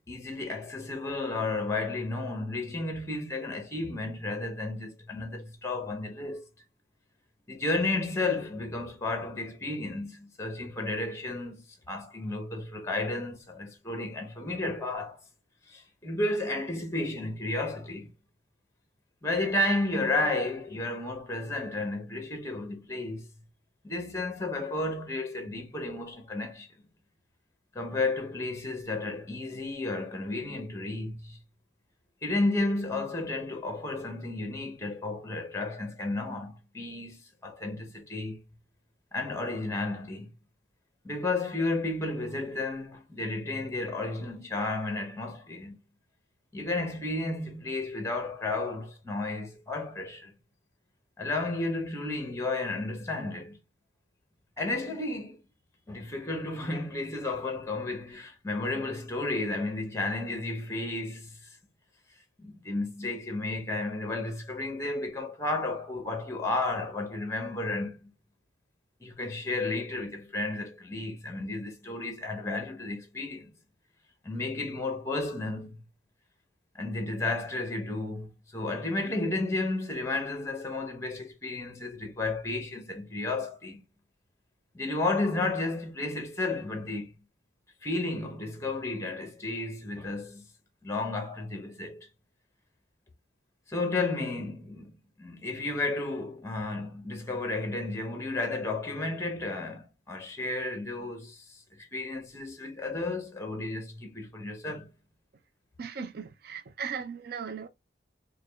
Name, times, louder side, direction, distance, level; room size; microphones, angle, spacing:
voice 1, 0.1-6.4 7.5-15.2 15.7-18.1 19.2-23.2 23.8-26.7 27.7-31.4 32.2-38.4 39.1-40.3 41.0-45.8 46.5-50.3 51.2-53.6 54.6-55.4 55.9-61.5 62.4-68.1 69.0-73.5 74.2-75.9 76.7-83.8 84.7-87.1 87.8-90.4 90.8-92.1 93.7-104.9, left 2 dB, 15° left, 0.8 m, -32 dB
voice 2, 105.8-107.7, right 6 dB, 55° right, 0.4 m, -37 dB
4.8 x 2.3 x 2.2 m
head